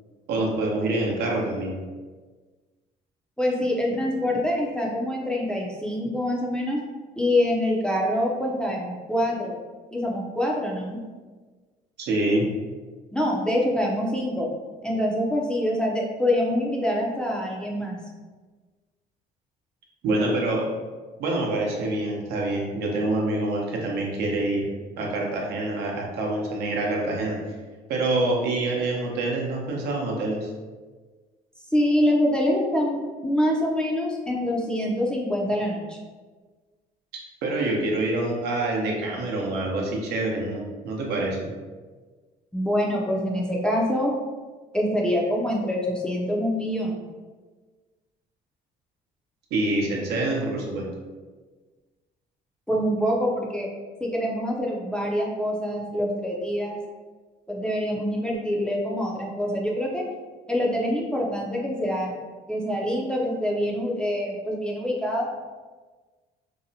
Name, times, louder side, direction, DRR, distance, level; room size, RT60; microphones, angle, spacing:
voice 1, 0.3-1.8 12.0-12.5 20.0-20.7 21.2-24.6 25.0-27.4 27.9-30.5 37.4-41.4 49.5-50.8, right 2 dB, 75° right, -1 dB, 0.7 m, -26 dB
voice 2, 3.4-6.8 7.2-9.6 9.9-11.0 13.1-14.5 14.8-18.0 31.7-36.0 42.5-44.1 44.7-47.0 52.7-53.7 54.0-56.8 57.5-60.0 60.5-62.1 62.5-65.3, left 1 dB, 5° left, -3 dB, 0.4 m, -25 dB
2.7 x 2.1 x 2.6 m, 1.4 s
cardioid pair, 110°, 17 cm